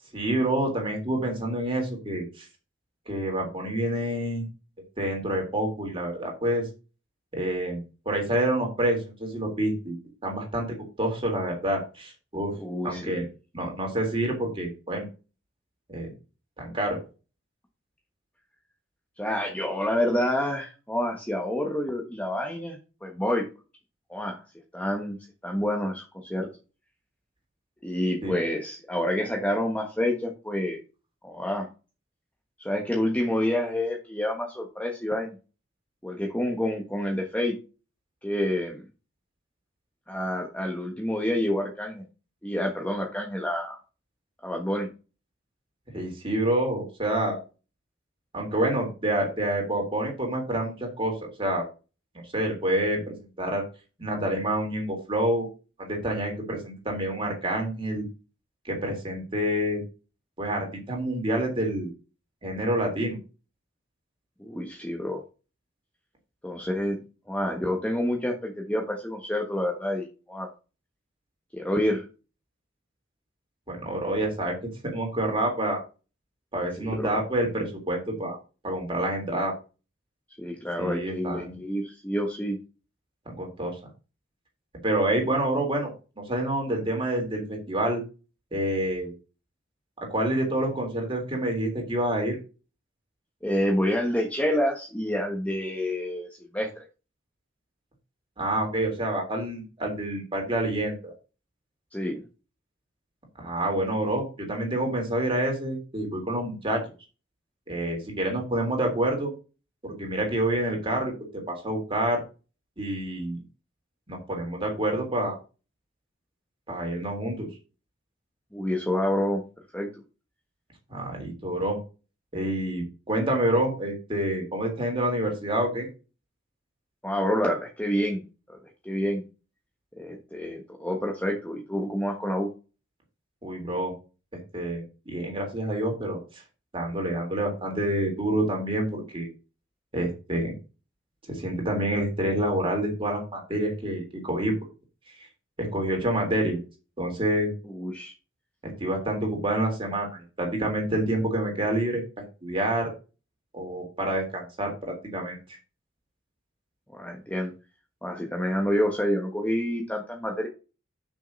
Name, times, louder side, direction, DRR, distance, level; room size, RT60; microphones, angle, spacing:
voice 1, 0.1-2.5 3.1-4.5 5.0-6.6 7.3-9.9 10.2-10.7 11.0-12.5 12.8-13.2 13.5-15.1 15.9-16.1 16.6-17.0 28.2-28.4 45.9-47.4 48.3-51.1 51.4-51.6 52.3-53.6 54.0-55.5 55.8-58.0 58.6-59.8 60.4-61.9 62.4-63.2 73.7-74.5 74.8-75.8 76.5-78.3 78.6-79.5 80.8-81.6 83.2-83.7 84.8-88.0 88.5-89.1 90.1-92.4 98.4-101.1 103.4-106.8 107.7-109.3 109.8-111.1 111.5-112.2 112.8-113.4 114.1-115.4 116.7-117.5 120.9-121.8 122.3-125.9 133.4-133.9 134.3-136.4 136.7-139.3 139.9-140.5 141.3-144.5 145.6-146.6 147.0-147.5 148.6-152.0 152.4-152.9 153.5-155.4, right 1 dB, 25° right, 1 dB, 3.4 m, -27 dB
voice 2, 12.6-13.1 19.2-23.5 24.1-24.4 24.7-25.2 25.4-26.5 27.8-30.8 31.2-31.7 32.6-35.4 36.0-37.6 38.2-38.8 40.1-42.0 42.4-43.8 44.4-44.9 64.4-65.2 66.4-67.0 67.3-70.5 71.5-72.1 76.8-77.2 80.4-82.6 93.4-96.3 96.5-96.8 101.9-102.2 118.5-119.4 119.7-119.9 127.0-128.2 128.5-128.6 128.8-129.2 130.0-132.5 147.6-148.1 156.9-157.5 158.0-160.5, left 1 dB, 5° left, 1 dB, 1.2 m, -28 dB
6.8 x 6.4 x 5.2 m, 0.32 s
head